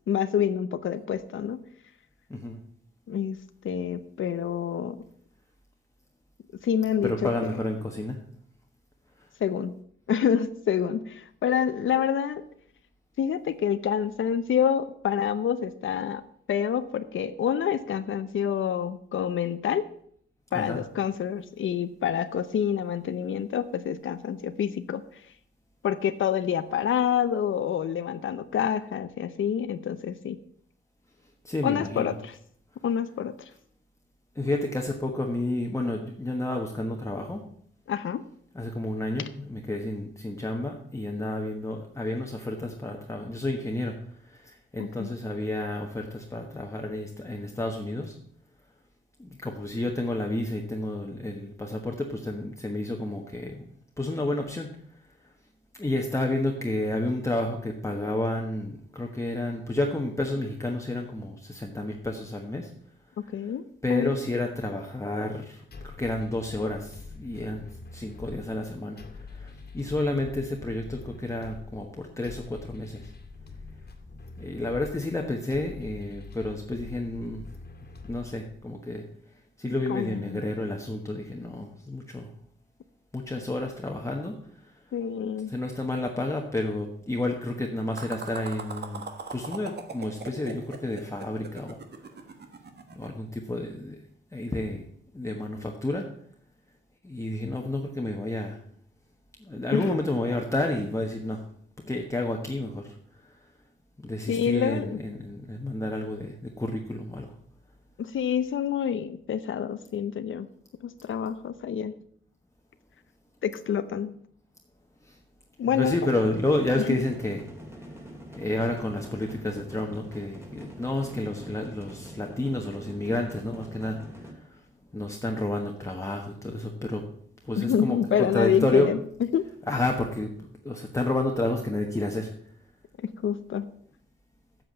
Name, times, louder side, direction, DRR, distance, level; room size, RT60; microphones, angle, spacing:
voice 1, 0.1-1.6 3.1-3.4 3.6-5.0 6.6-7.3 9.4-9.7 10.1-12.4 13.2-16.2 16.5-19.8 20.5-25.0 25.8-30.4 31.6-32.4 32.8-33.5 37.9-38.2 44.8-45.1 63.3-64.1 79.9-80.4 84.9-85.5 99.7-99.8 104.3-105.0 108.0-110.5 110.8-111.9 113.4-114.2 115.6-116.1 116.9-117.0 127.6-129.0 129.3-129.4 133.0-133.6, left 8 dB, 75° left, 11 dB, 0.8 m, -27 dB
voice 2, 7.0-8.2 9.2-9.3 20.5-20.8 31.4-32.1 34.3-37.4 38.5-44.0 44.2-48.1 49.2-53.6 54.0-54.7 55.8-62.7 63.4-63.5 63.8-67.7 67.9-73.1 74.4-77.4 78.0-79.0 79.6-82.3 83.1-84.3 84.6-84.8 85.5-89.0 89.3-92.2 92.9-94.0 94.3-94.8 95.1-96.1 97.0-98.6 99.4-101.4 101.8-103.4 104.0-107.3 115.0-115.2 115.7-117.4 117.7-124.6 124.9-127.1 127.4-128.9 129.7-132.3, left 1 dB, 15° left, 1 dB, 1.3 m, -30 dB
sound 1, 65.7-78.7, left 3 dB, 50° left, 1.9 m, -45 dB
sound 2, 87.9-93.1, right 4 dB, 55° right, 1.5 m, -40 dB
sound 3, 116.2-124.3, right 1 dB, 10° right, 2.5 m, -44 dB
7.9 x 7.6 x 8.6 m, 0.63 s
cardioid pair, 100°, 20 cm